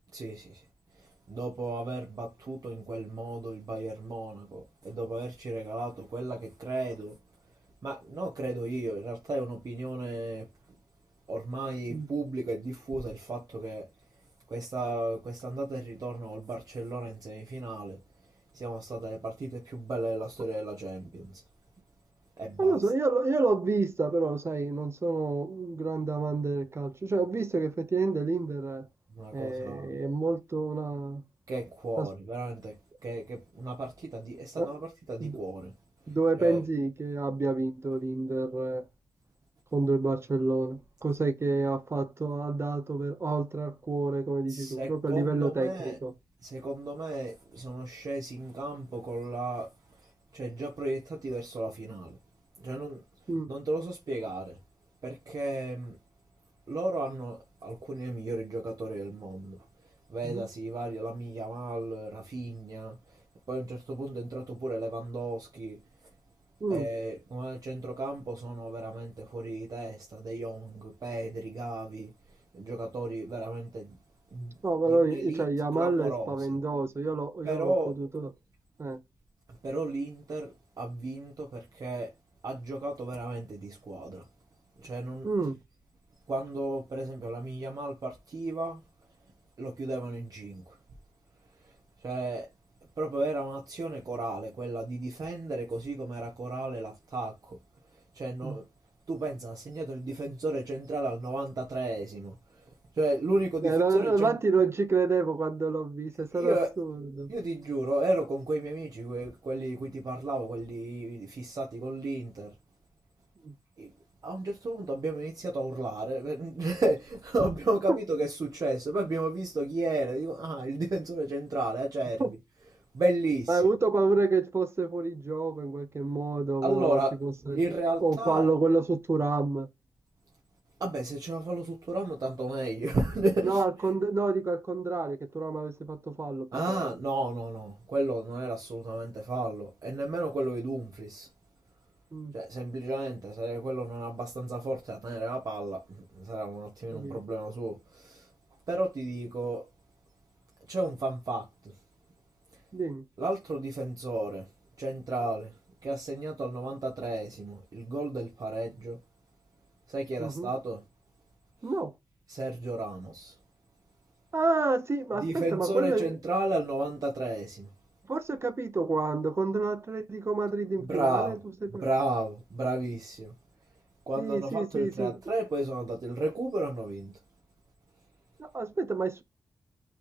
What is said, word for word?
Sì, sì, sì. Dopo aver battuto in quel modo il Bayern Monaco e dopo averci regalato quella che credo, ma non credo io, in realtà è un'opinione ormai pubblica e diffusa il fatto che questa, questa andata e ritorno col Barcellona in semifinale siano state le partite più belle della storia della Champions. E Non lo so, basta. io, io l'ho vista, però sai, non sono un grande amante del calcio. Cioè, ho visto che effettivamente l'Inter Una cosa è, è molto una... che una- cuore, veramente che, che una partita di, è stata una partita di cuore. Dove Cioè, pensi che abbia vinto l'Inter eh, contro il Barcellona? Cos'è che ha fatto, ha dato per- oltre al cuore, come dici tu, proprio a livello secondo me, tecnico? secondo me sono scesi in campo con la, cioè già proiettati verso la finale. Cioè non, Mm, non te lo so spiegare, perché mh, loro hanno alcuni dei migliori giocatori del mondo. mhm, Vedasi i vari Lamine Yamal, Rafinha, e poi a un certo punto è entrato pure Lewandowski. mm, E come al centrocampo sono veramente fuori di testa, De Jong, Pedri, Gavi, giocatori veramente no, ma di lui, cioè, un'elite Yamal è clamorosa. spaventoso, io l'ho io l'ho Però, potuto... Eh, però l'Inter ha vinto perché ha giocato veramente di squadra. Cioè non- mm, quando per esempio la Yamal partiva lo chiudevano in cinque. Cioè proprio era un'azione corale quella di difendere così come era corale l'attacco. Cioè mm, no- tu pensa, ha segnato il difensore centrale al novantatreesimo. Cioè l'unico Eh, difensore no, infatti centrale. non ci credevo quando l'ho visto, è stato Io, assurdo. io ti giuro, ero con quei miei amici, que- quelli di cui ti parlavo, quelli fissati con l'Inter. A un certo punto abbiamo iniziato a urlare, non abbiamo capito che è successo, poi abbiamo visto chi era, dico, ah, il difensore centrale, Acerbi, Hai bellissimo. avuto paura che fosse fuori gioco in qualche modo, o ci Allora, fosse... in o realtà, fallo quello su Thuram. vabbè, se ce la fa lo su Turano tanto meglio. No, al cont- no, dico al contrario, che Thuram avesse fatto fallo più che Ah, altro. no, no, no, quello non era assolutamente fallo, e nemmeno quello di Dumfries. Mm, Cioè, semplicemente, se quello non è abbastanza forte a tenere la palla, sarà un attimino un capito. problema suo. Però ti dico, c'è un fan fact. Dimmi. L'altro difensore centrale che ha segnato al novantatreesimo il gol del pareggio, sai chi era Mhm. stato? No. Sergio Ramos. Ah, sì, ma aspetta, ma Difensore quello è... centrale al novantatreesimo. Forse ho capito quando, contro l'Atletico Madrid in finale, Bravo, tu stai... par- bravo, bravissimo. Quando Sì, hanno sì, fatto il sì, sì. tre a tre, poi sono andati il recupero e hanno vinto. No, aspetta, ma è, su-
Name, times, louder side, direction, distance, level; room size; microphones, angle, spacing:
voice 1, 0.1-0.6 0.9-7.2 7.8-10.5 11.3-13.8 14.5-18.0 18.5-21.4 22.4-22.8 29.1-29.9 31.5-32.7 33.0-35.7 36.1-36.6 44.5-46.0 46.4-52.2 52.6-53.0 53.5-54.6 55.0-56.0 56.7-59.6 59.8-63.2 63.5-65.8 66.7-72.1 72.5-74.0 74.3-74.5 74.9-75.4 75.7-76.3 77.4-77.9 79.5-82.1 82.4-84.3 84.8-85.3 86.3-88.8 89.6-90.8 91.6-92.5 93.0-97.6 97.9-98.6 99.1-104.4 106.3-106.7 107.3-112.5 113.8-113.9 114.2-122.3 122.9-123.6 126.6-127.1 127.5-128.5 130.8-133.6 136.5-141.3 142.3-148.3 148.7-149.6 150.7-151.8 152.5-152.6 153.2-154.5 154.8-159.0 159.9-160.8 161.6-161.7 162.3-163.4 165.2-167.7 170.9-171.4 171.7-173.3 174.1-177.1, right 2 dB, 60° right, 1.4 m, -33 dB
voice 2, 22.6-28.9 29.3-31.2 32.0-32.1 34.6-34.7 35.2-35.4 36.1-38.8 39.7-46.1 53.3-53.5 60.2-60.4 66.6-66.9 74.6-78.3 78.8-79.0 85.2-85.6 98.4-98.6 103.6-107.3 113.4-113.5 122.2-122.3 123.5-127.6 128.0-129.7 133.4-136.9 142.1-142.3 146.9-147.2 152.7-153.0 160.2-160.5 161.6-161.9 164.3-166.1 168.1-171.9 174.2-175.2 178.4-179.2, right 3 dB, 40° right, 0.7 m, -29 dB
5.6 x 3.5 x 5.2 m
cardioid pair, 75°, 7 cm